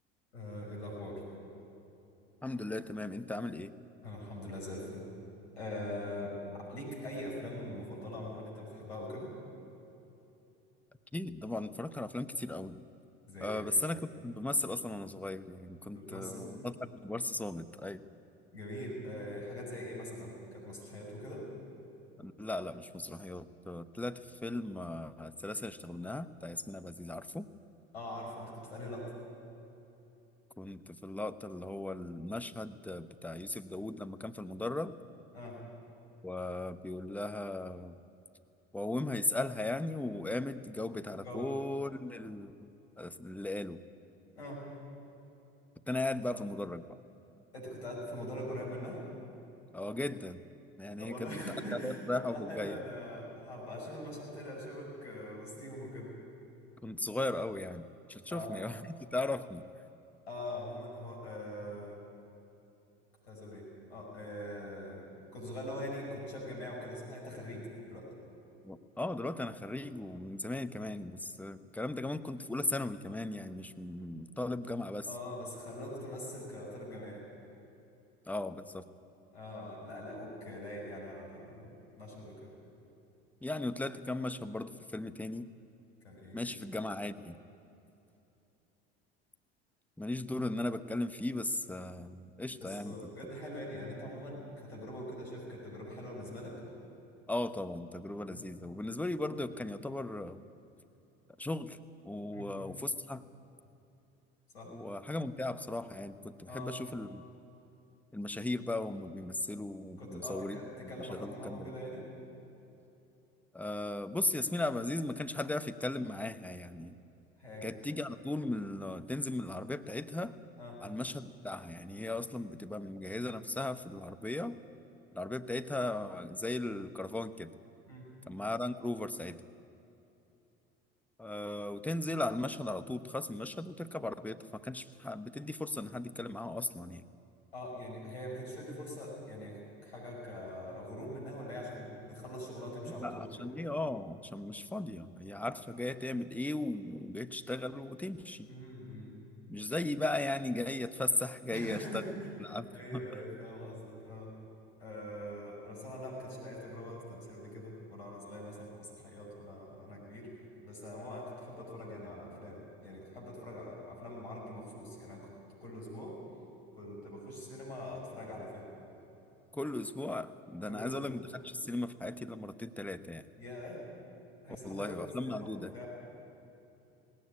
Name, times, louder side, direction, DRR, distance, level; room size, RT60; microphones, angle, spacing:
voice 1, 0.3-1.2 4.0-5.1 5.6-9.3 13.3-13.7 15.9-16.5 18.5-21.4 27.9-29.1 35.3-35.6 41.2-41.5 44.4-44.6 47.5-49.0 51.0-56.1 58.3-58.6 60.3-62.0 63.3-65.1 65.3-68.1 75.1-77.2 79.3-82.5 86.0-86.6 92.6-96.5 98.3-98.4 102.3-102.5 104.5-104.7 106.5-106.7 110.0-112.1 117.4-117.7 120.6-120.8 127.9-128.1 137.5-143.5 148.5-149.1 151.5-152.1 152.7-154.3 154.8-160.3 160.6-166.2 166.7-168.7 170.7-171.2 173.4-173.8 174.4-175.0 175.2-175.9, left 1 dB, 85° left, -3 dB, 5.7 m, -43 dB
voice 2, 2.4-3.8 11.1-12.8 13.4-16.7 17.0-18.0 22.2-27.5 30.6-34.9 36.2-38.0 38.7-42.5 43.0-43.8 45.9-47.0 49.7-50.4 50.8-51.4 51.8-52.8 56.8-58.8 59.1-59.7 68.6-75.1 78.3-78.8 83.4-85.5 86.3-87.4 90.0-93.0 97.3-100.4 101.4-101.8 102.0-103.2 104.7-107.2 108.1-110.6 110.8-111.7 113.5-116.9 117.6-120.4 120.8-124.6 125.1-127.5 128.3-129.4 131.2-137.0 142.8-148.5 149.5-152.0 152.4-153.0 169.5-173.2 174.6-175.7, left 2 dB, 5° left, 10 dB, 0.9 m, -37 dB
18.5 x 16.5 x 9.8 m, 2.9 s
hypercardioid pair, 70°, 32 cm